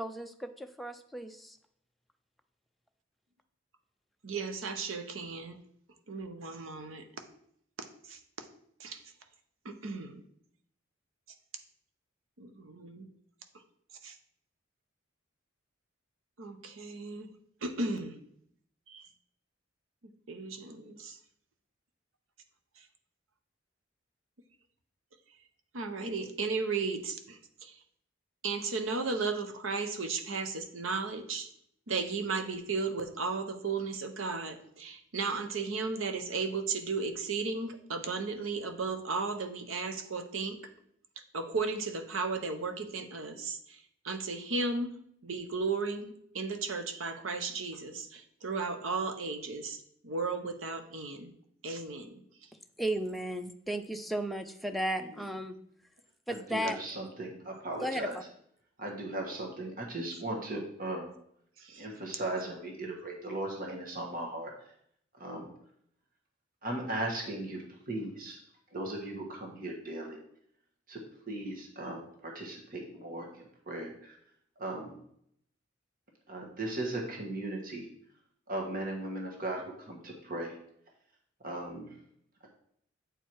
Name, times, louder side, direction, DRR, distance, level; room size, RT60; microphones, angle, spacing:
voice 1, 0.0-1.6 52.8-55.6 56.3-56.8 57.8-58.2, right 1 dB, ahead, 5 dB, 0.4 m, -35 dB
voice 2, 4.2-5.6 6.1-7.1 8.1-8.2 8.8-9.0 9.6-10.2 12.4-13.1 14.0-14.2 16.4-17.3 17.6-18.2 18.9-19.1 20.3-21.2 22.8-22.9 25.7-27.8 28.4-31.5 31.9-40.6 41.3-44.9 45.2-51.3 51.6-52.2 61.6-61.9, right 4 dB, 85° right, 7 dB, 0.9 m, -35 dB
voice 3, 56.5-58.2 58.8-61.1 61.8-64.5 65.2-65.5 66.6-68.4 68.7-70.2 70.9-71.0 71.3-74.1 74.6-75.0 76.3-77.8 78.5-80.5 81.4-81.9, right 1 dB, 45° right, 0 dB, 1.5 m, -37 dB
8.0 x 4.6 x 4.6 m, 0.69 s
head